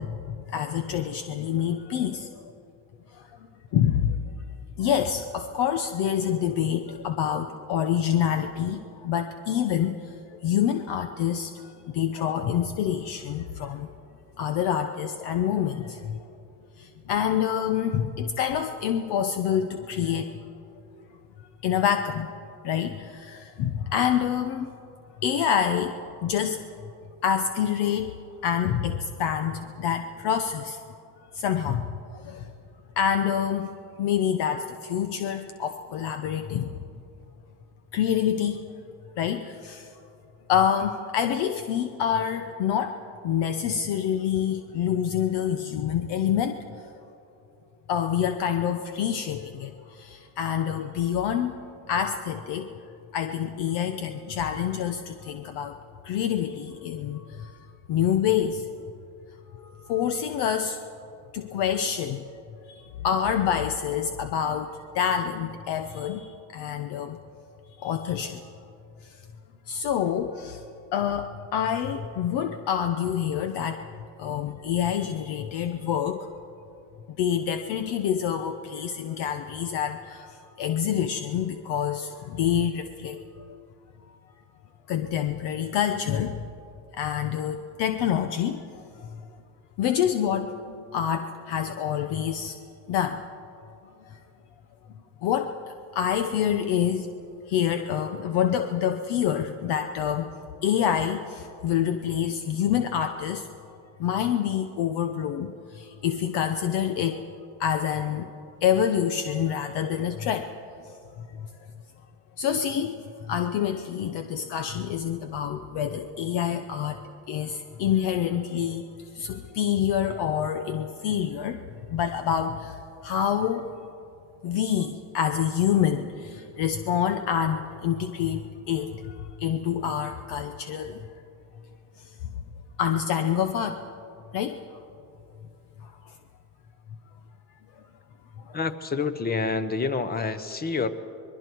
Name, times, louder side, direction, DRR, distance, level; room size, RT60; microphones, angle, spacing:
voice 1, 0.0-2.5 3.1-3.4 3.7-4.3 4.8-10.1 10.4-13.9 14.4-16.3 16.8-20.4 21.6-22.3 22.6-24.7 25.2-26.6 27.2-28.1 28.4-30.8 31.3-32.5 33.0-33.7 34.0-36.7 37.9-39.9 40.5-43.0 43.2-46.6 47.9-51.6 51.9-52.8 53.1-55.8 56.0-57.6 57.9-58.7 59.6-60.8 61.3-62.2 62.7-67.2 67.8-68.5 69.0-69.2 69.7-70.6 70.9-73.8 74.2-76.3 77.2-83.6 84.1-84.2 84.9-86.5 86.9-89.2 89.8-92.6 92.9-93.3 94.1-94.2 95.2-95.5 95.9-97.1 97.5-100.3 100.6-103.5 104.0-107.3 107.6-108.3 108.6-110.5 111.2-111.5 112.4-117.0 117.3-123.7 124.4-131.0 132.0-132.2 132.8-133.8 134.3-134.6 135.8-136.1 138.4-138.6, left 9 dB, 70° left, 7 dB, 1.0 m, -27 dB
voice 2, 138.5-140.9, left 4 dB, 20° left, 11 dB, 0.9 m, -27 dB
26.5 x 21.5 x 4.6 m, 2.7 s
cardioid pair, 115°, 42 cm